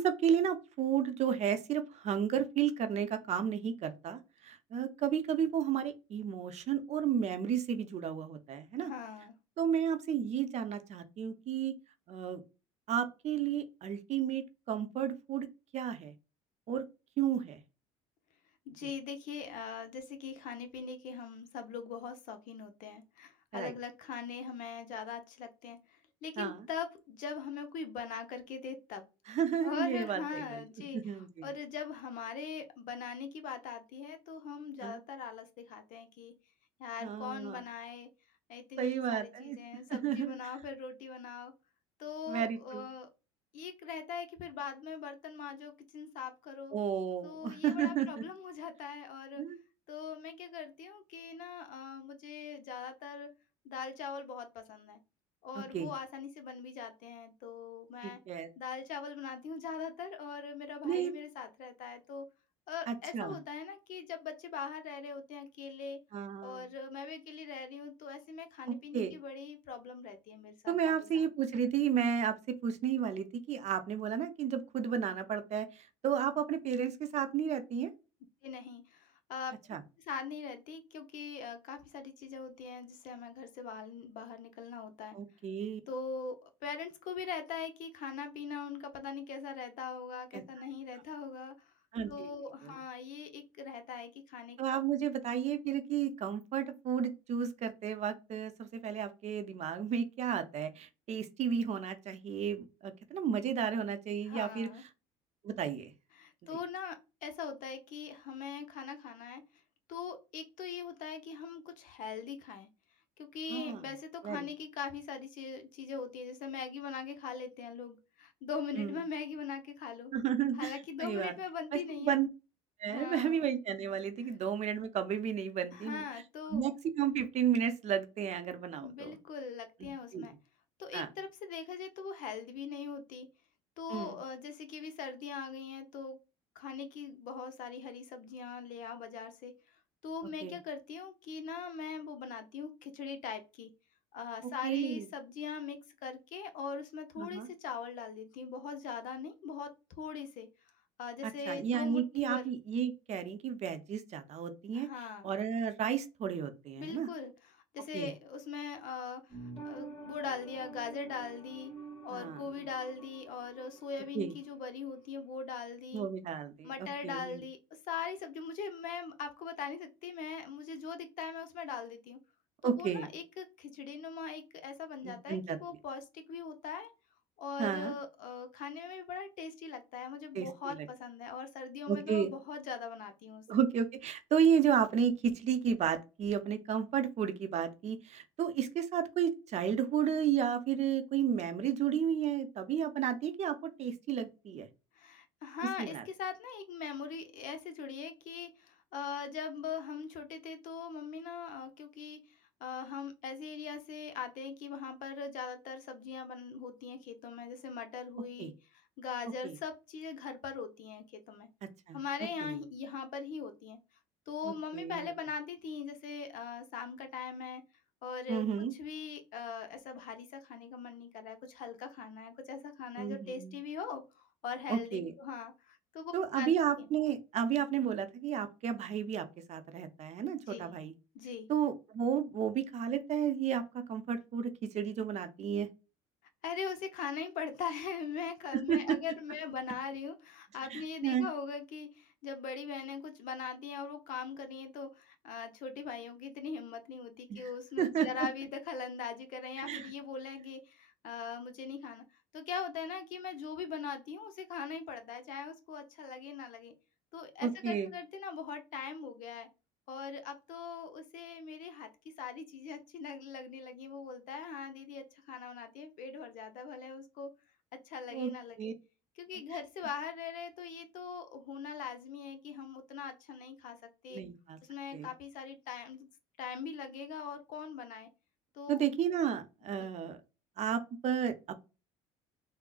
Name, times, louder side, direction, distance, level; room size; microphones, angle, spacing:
voice 1, 0.0-8.9 9.6-11.8 12.1-12.4 12.9-15.5 15.7-16.1 16.7-16.9 17.2-17.6 18.8-18.9 23.5-23.7 26.4-26.6 29.3-30.6 30.9-31.5 34.8-35.0 37.0-37.6 38.8-39.6 39.9-40.3 42.3-42.9 46.7-48.2 49.4-49.6 55.5-55.9 58.0-58.5 60.8-61.1 62.9-63.4 66.1-66.7 68.7-69.1 70.7-77.9 79.7-79.8 85.1-85.8 90.3-90.4 91.9-92.3 92.6-92.8 94.6-104.7 105.4-105.9 106.4-106.6 113.5-113.8 114.2-114.4 118.8-119.0 120.1-120.7 121.0-121.3 121.7-122.3 122.8-126.0 126.5-129.2 129.8-130.3 130.9-131.1 133.9-134.2 140.4-140.6 144.4-145.1 147.2-147.5 151.2-154.9 155.2-157.1 157.9-158.1 162.1-162.4 164.1-164.3 165.9-166.7 167.0-167.4 172.6-173.1 175.0-175.6 177.6-177.9 180.3-180.9 181.9-182.3 183.5-194.7 195.8-196.0 208.4-208.5 209.4-209.5 211.9-212.0 212.4-212.6 214.4-215.1 218.3-218.7 223.0-223.5 224.7-225.1 226.1-230.9 231.5-235.7 238.5-239.0 240.7-241.3 247.3-247.4 247.8-248.1 249.6-249.9 257.4-257.9 268.1-268.3 268.6-268.7 269.5-269.6 274.1-274.6 274.9-275.1 278.7-280.2 280.6-281.5, right 8 dB, 50° right, 0.6 m, -33 dB
voice 2, 8.8-9.3 18.7-29.0 29.6-31.0 31.4-36.3 36.8-38.1 38.5-41.5 42.0-43.1 43.5-46.8 47.2-49.4 49.9-53.3 53.6-55.0 55.4-58.2 58.6-62.3 62.7-66.0 66.4-71.3 78.4-79.5 80.0-85.1 85.9-91.7 92.1-94.8 104.3-104.8 106.1-107.0 107.2-109.4 109.9-112.7 113.2-120.1 120.6-122.1 122.9-123.5 125.7-126.7 128.8-130.3 130.8-133.3 133.8-136.2 136.6-139.5 140.0-143.7 144.1-149.7 150.0-150.5 151.0-152.5 154.7-155.3 156.8-161.7 162.0-166.1 166.6-167.6 167.9-172.2 172.6-176.9 177.4-183.4 195.0-211.5 211.9-213.8 214.3-217.6 218.0-218.4 218.8-226.5 226.8-226.9 230.5-230.7 231.1-231.5 236.4-252.0 252.3-256.7 257.1-259.5 259.9-261.9 262.2-267.3 267.9-268.7 269.2-273.8 274.0-274.2 274.7-276.1 276.4-278.1 278.5-278.8 279.8-279.9, left 6 dB, 60° left, 0.6 m, -42 dB
sound 1, 159.3-164.8 165.1-165.2, right 4 dB, 40° left, 1.7 m, -49 dB
3.7 x 2.0 x 2.3 m
supercardioid pair, 80°, 15 cm